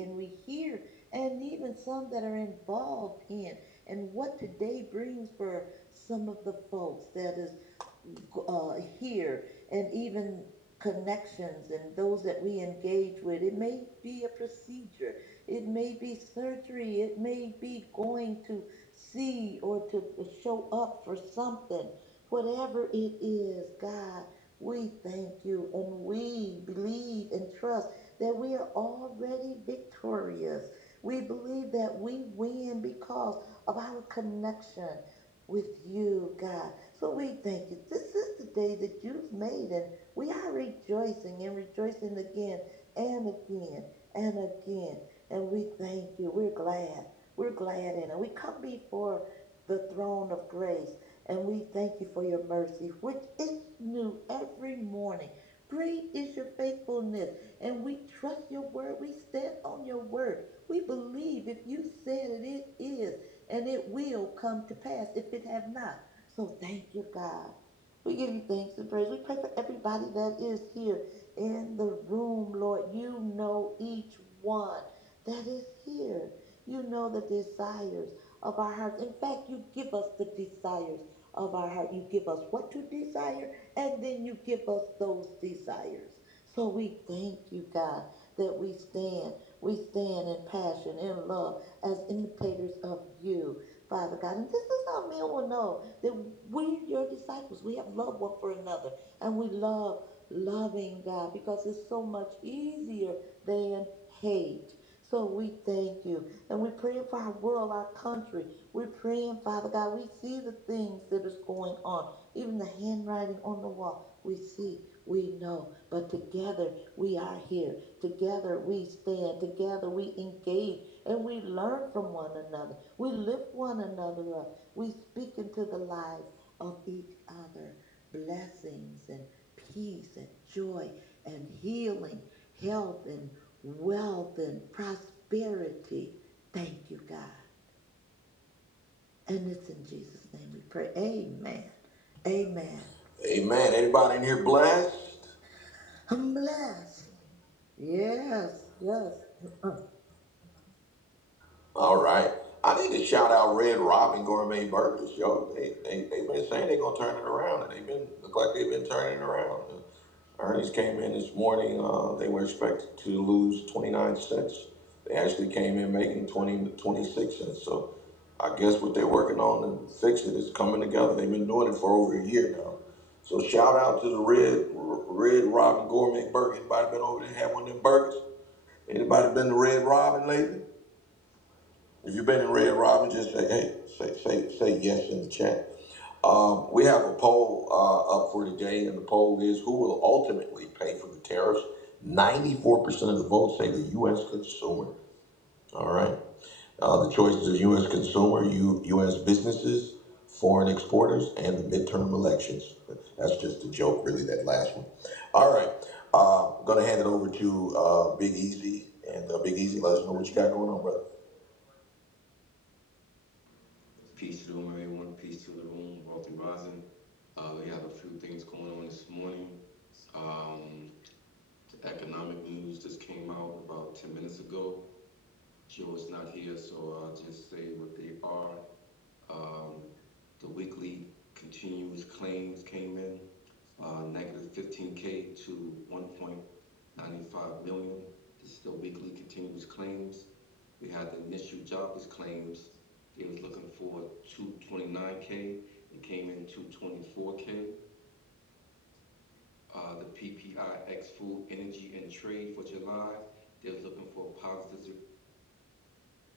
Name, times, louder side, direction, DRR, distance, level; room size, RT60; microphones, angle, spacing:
voice 1, 0.0-5.6 5.9-7.7 8.0-10.4 10.8-24.2 24.6-35.2 35.5-43.9 44.1-45.0 45.3-47.0 47.4-49.4 49.7-60.4 60.7-66.0 66.3-67.5 68.0-81.0 81.3-100.0 100.3-103.2 103.4-114.0 114.2-114.8 115.1-124.5 124.8-126.2 126.6-129.2 129.6-133.3 133.6-136.1 136.5-137.5 139.3-141.8 142.2-142.9 145.4-147.0 147.8-148.5 148.8-149.1 149.6-149.8, right 2 dB, 15° right, 2 dB, 0.7 m, -36 dB
voice 2, 143.2-145.1 151.7-152.3 152.6-159.8 160.4-164.6 165.1-167.8 168.4-172.7 173.3-178.2 178.9-180.6 182.0-191.0 191.2-191.6 192.0-194.9 195.7-196.1 196.4-199.9 200.3-202.7 203.2-211.0, right 1 dB, 10° left, 3 dB, 1.6 m, -26 dB
voice 3, 213.5-216.8 217.4-219.6 219.9-221.1 221.7-224.8 225.7-228.7 229.2-229.9 230.4-231.1 231.4-233.2 233.8-236.4 237.0-238.1 238.4-240.2 240.8-242.7 243.1-247.8 249.7-253.2 253.6-254.9, left 1 dB, 85° left, 1 dB, 2.2 m, -41 dB
12.5 x 6.5 x 4.0 m, 0.84 s
head